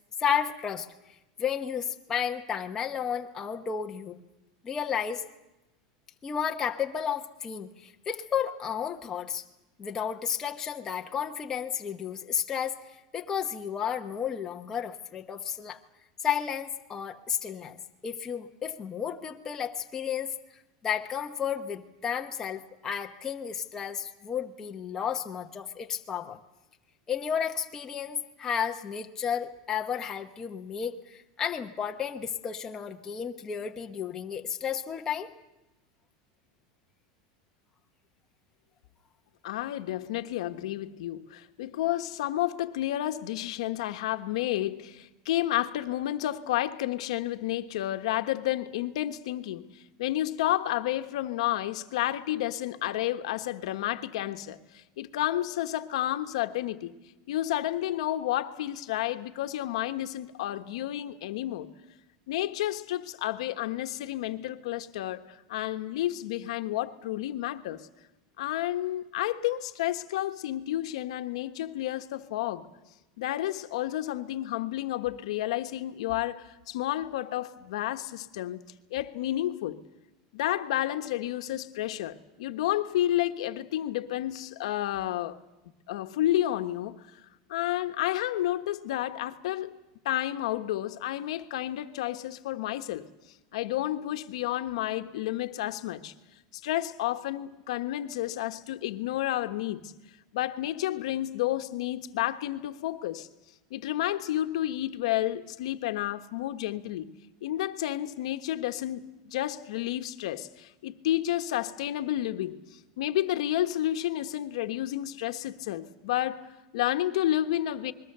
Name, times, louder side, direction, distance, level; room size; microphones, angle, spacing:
voice 1, 0.2-0.9 1.4-4.2 4.6-5.2 6.2-9.4 9.8-15.8 16.2-17.8 18.0-20.3 20.8-26.4 27.1-35.3, left 8 dB, 15° left, 1.0 m, -32 dB
voice 2, 39.4-56.9 57.3-61.7 62.3-67.9 68.4-72.7 73.2-78.6 78.9-79.8 80.3-85.4 85.9-87.0 87.5-89.7 90.0-93.1 93.5-96.1 96.5-99.9 100.3-103.3 103.7-107.1 107.4-117.9, left 14 dB, 80° left, 1.2 m, -31 dB
27.0 x 21.5 x 6.8 m
supercardioid pair, 170°, 3 cm